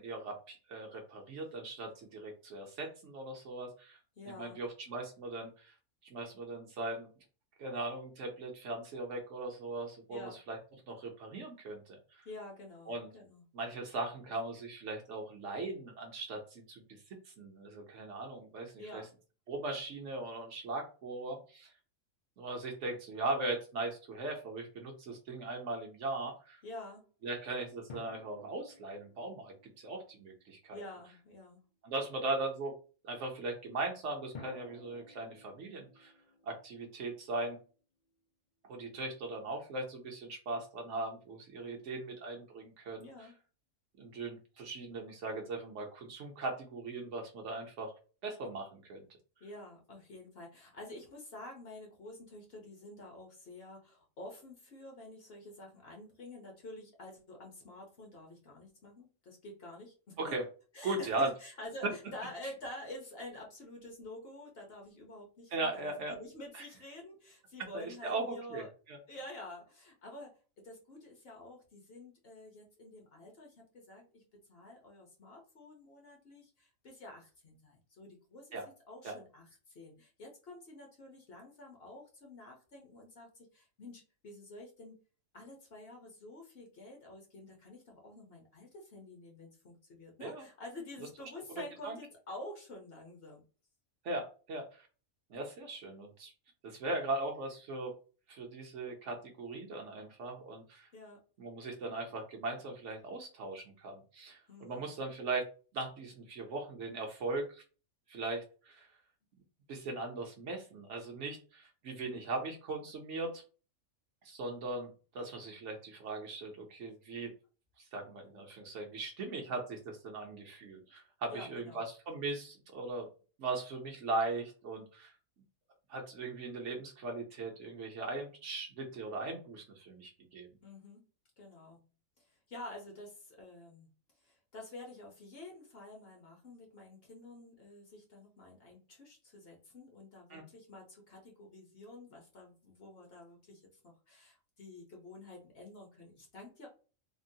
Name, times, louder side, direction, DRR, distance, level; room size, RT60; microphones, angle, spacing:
voice 1, 0.0-4.0 4.2-5.7 6.0-7.1 7.6-10.6 10.9-12.2 12.9-13.1 13.5-19.0 19.5-21.7 22.4-26.6 27.2-30.8 31.8-32.8 33.0-36.1 36.4-37.6 38.6-43.3 44.0-47.9 48.2-49.1 60.2-60.4 60.8-61.3 65.5-66.1 66.5-66.6 67.7-69.0 78.5-78.6 79.0-79.2 90.2-90.4 91.8-92.0 94.0-94.9 95.3-96.3 96.6-97.9 98.3-100.9 101.4-107.6 108.1-108.9 109.7-113.4 114.2-117.3 117.9-123.1 123.4-125.1 125.9-130.5 140.3-140.4, right 2 dB, 65° right, 2 dB, 1.0 m, -39 dB
voice 2, 4.2-4.6 10.1-10.4 12.2-13.4 18.8-19.1 26.6-27.1 30.7-31.6 43.0-43.3 49.4-60.4 60.7-68.7 69.1-70.4 70.6-74.2 74.5-78.6 78.9-85.0 85.3-93.4 100.9-101.2 104.5-104.9 121.3-121.8 130.6-131.0 131.4-131.8 132.3-133.9 134.2-146.7, left 1 dB, 55° left, 0 dB, 0.9 m, -49 dB
sound 1, 27.9-30.7 34.3-37.7, left 3 dB, 85° left, 0.4 m, -54 dB
3.6 x 2.0 x 2.6 m, 0.36 s
omnidirectional pair, 1.4 m